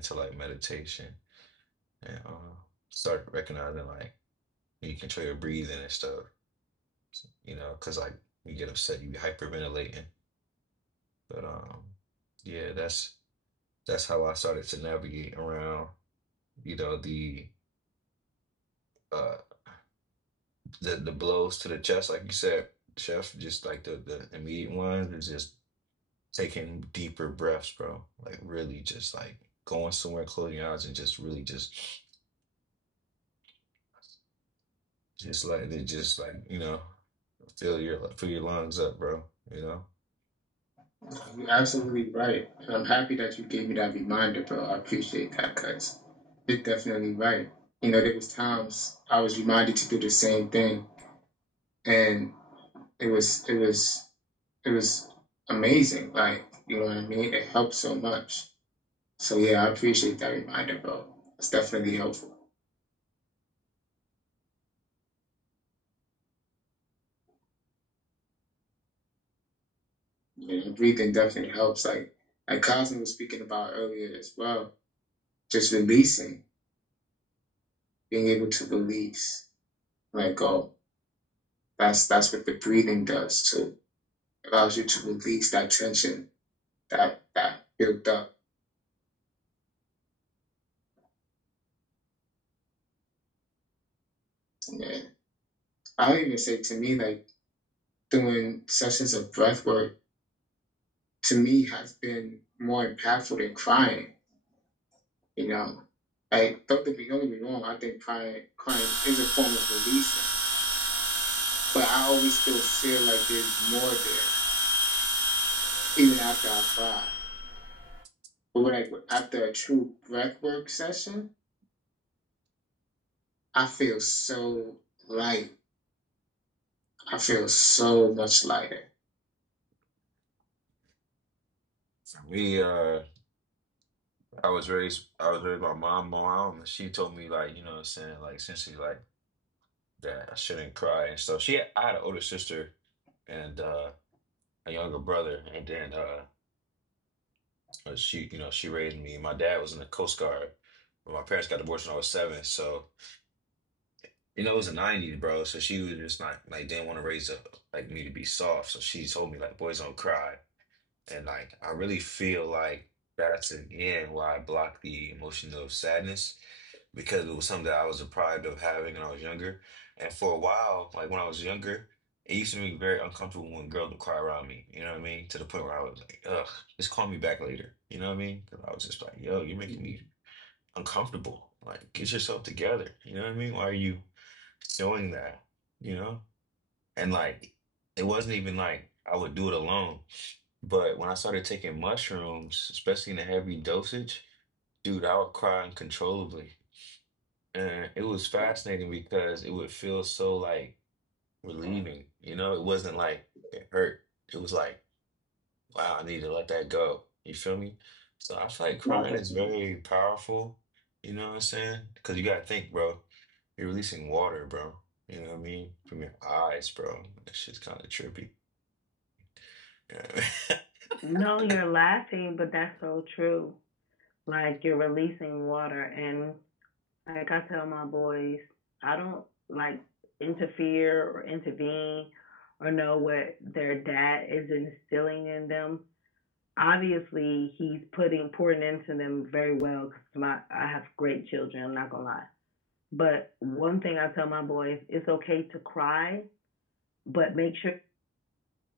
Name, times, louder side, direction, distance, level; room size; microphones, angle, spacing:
voice 1, 0.0-1.5 2.0-2.6 2.9-4.1 4.8-6.3 7.5-8.1 8.5-10.0 11.3-11.8 12.5-13.1 13.9-15.9 16.6-17.4 19.1-19.4 19.7-19.8 20.8-22.6 23.0-25.5 26.3-29.3 29.7-32.0 35.2-36.9 37.6-39.2 39.5-39.8 132.1-133.1 134.3-139.0 140.0-142.7 143.3-143.9 144.7-146.3 147.9-150.5 151.1-153.2 154.4-157.4 157.7-160.4 161.1-162.8 163.2-171.8 172.3-180.0 180.3-180.5 180.8-185.4 185.8-186.2 187.0-187.3 188.0-190.3 190.6-194.2 194.8-197.0 197.5-200.7 201.4-203.2 203.5-203.9 204.3-204.7 205.7-207.0 207.3-208.0 208.3-210.5 211.0-213.2 213.6-214.8 215.1-217.1 217.3-218.3 219.4-220.6 220.9-221.2, right 4 dB, 55° right, 0.4 m, -32 dB
voice 2, 41.0-46.0 46.5-47.5 47.8-51.1 51.8-52.4 52.7-54.0 54.6-55.1 55.5-58.4 59.2-62.3 70.4-72.0 72.5-74.7 75.5-76.3 78.1-79.4 80.1-80.7 81.8-83.7 84.4-86.2 86.9-88.3 94.7-95.1 96.0-97.2 98.1-99.9 101.2-104.1 105.4-105.8 106.3-110.1 111.7-114.3 116.0-117.1 118.5-121.3 123.5-124.7 125.1-125.5 127.1-128.8 179.8-179.9 201.6-201.8 208.8-209.0, equal, 5° left, 1.1 m, -27 dB
sound 1, 108.7-117.9, right 1 dB, 75° right, 0.8 m, -28 dB
voice 3, 221.0-223.5 224.3-226.3 227.1-228.4 228.8-229.2 229.5-229.8 230.2-232.1 232.6-235.8 236.6-239.9 240.1-242.2 242.9-246.2 247.1-247.7, left 4 dB, 60° left, 0.4 m, -29 dB
2.7 x 2.2 x 2.6 m
head